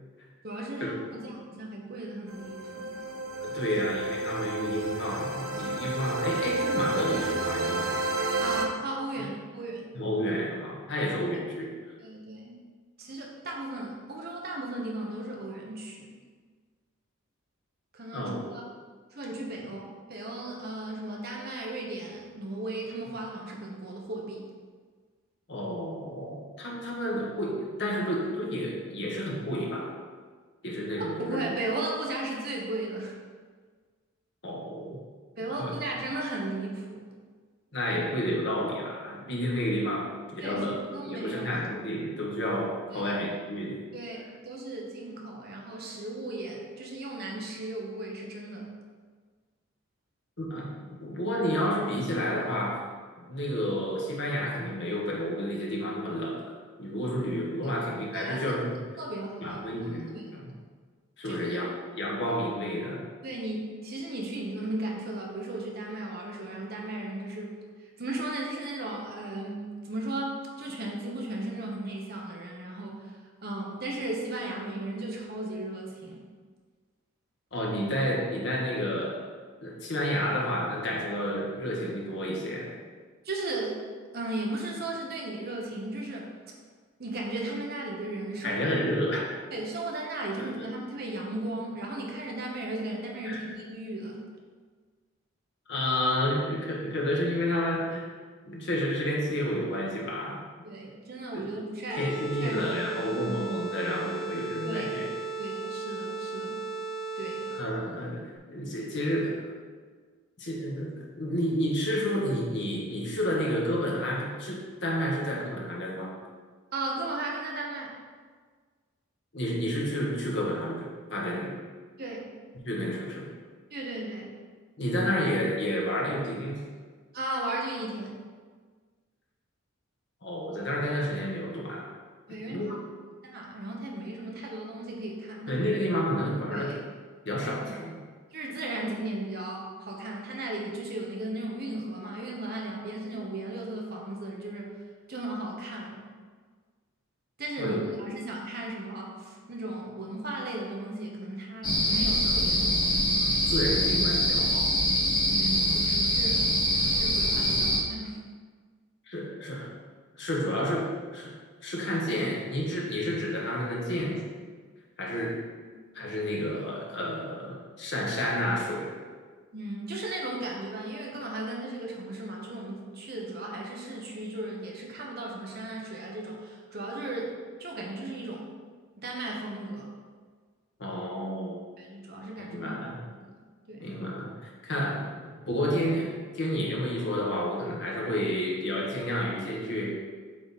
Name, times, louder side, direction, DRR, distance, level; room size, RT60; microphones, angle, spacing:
voice 1, 0.4-3.0 8.4-9.9 12.0-12.6 13.0-16.2 17.9-18.6 19.1-24.4 30.9-33.2 35.4-37.1 40.4-41.6 42.9-43.2 43.9-48.7 57.7-57.8 58.1-58.5 59.0-60.3 61.2-61.6 63.2-76.2 83.2-83.8 84.1-86.3 87.0-88.6 89.5-94.2 100.6-102.1 102.4-103.3 104.6-105.0 105.4-106.6 107.2-107.5 116.7-118.0 122.0-122.3 123.7-124.4 127.1-128.1 132.3-132.7 133.2-135.7 136.5-136.8 137.6-137.8 138.3-144.7 145.1-146.1 147.4-152.8 155.3-158.2 165.6-166.0 169.5-178.5 179.0-179.9 181.8-182.8 183.1-183.4 183.7-183.9, right 2 dB, 50° right, -1 dB, 1.1 m, -36 dB
sound 1, 2.3-8.7, right 2 dB, 85° right, 0.8 m, -31 dB
voice 2, 3.4-8.0 9.9-11.7 18.1-18.4 25.5-29.9 30.6-31.4 34.4-35.0 35.6-35.7 37.7-43.8 50.4-52.8 53.3-56.4 56.8-58.7 59.4-60.5 61.2-61.7 61.9-63.0 77.5-79.2 79.6-82.7 88.4-89.3 90.6-90.7 93.2-93.4 95.7-98.1 98.4-100.4 101.3-101.5 102.0-105.1 107.6-109.4 110.4-116.2 119.3-121.6 122.6-123.3 124.8-126.6 130.2-131.9 132.5-132.7 135.5-136.7 137.2-138.0 147.6-147.8 153.5-154.7 159.1-159.7 160.1-161.3 161.6-164.2 165.0-165.4 165.9-169.0 180.8-181.7 182.4-183.0 183.8-189.9, equal, 60° left, -3 dB, 1.5 m, -30 dB
sound 2, 101.9-107.8, right 3 dB, 15° right, 1.1 m, -36 dB
sound 3, 151.6-157.8, equal, 20° left, 1.5 m, -24 dB
7.8 x 4.0 x 4.1 m, 1.5 s
head